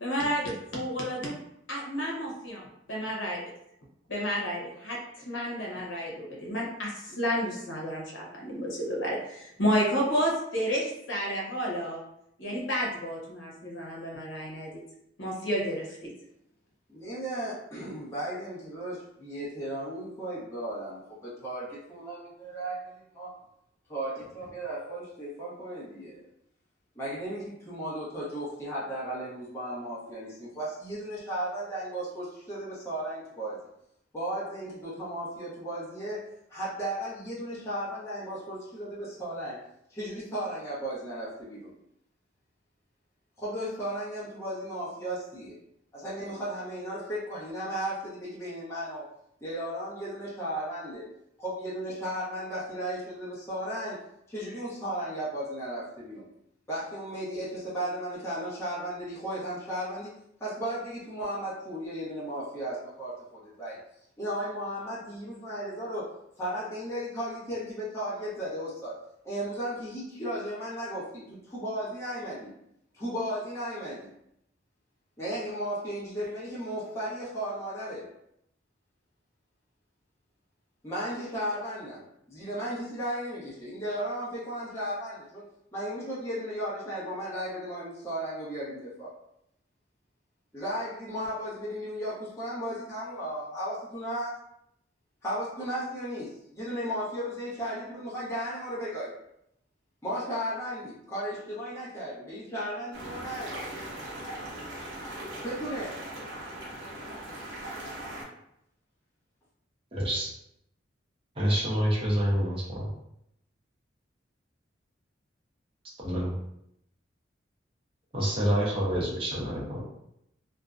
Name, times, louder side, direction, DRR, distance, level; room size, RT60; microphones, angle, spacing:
voice 1, 0.0-1.3 1.7-2.6 2.9-3.4 4.1-5.0 5.2-12.0 12.4-14.8 15.2-16.1, equal, 85° left, -2 dB, 0.8 m, -31 dB
voice 2, 16.9-23.3 23.9-26.2 26.9-33.6 34.1-36.2 36.5-39.6 39.9-41.7 43.4-45.6 45.9-49.0 49.4-51.1 51.4-54.0 54.3-56.2 56.7-60.1 60.4-63.8 64.2-66.1 66.4-69.0 69.2-72.5 72.9-74.1 75.2-78.1 80.8-82.0 82.3-85.4 85.7-89.1 90.5-94.3 95.2-99.1 100.0-103.5 105.4-106.0, right 1 dB, 15° left, -9 dB, 0.8 m, -35 dB
sound 1, 102.9-108.2, right 1 dB, 70° right, 0.7 m, -39 dB
voice 3, 109.9-110.3 111.4-112.9 116.0-116.3 118.1-119.8, equal, 30° right, -5 dB, 0.7 m, -27 dB
2.5 x 2.2 x 2.4 m, 0.77 s
head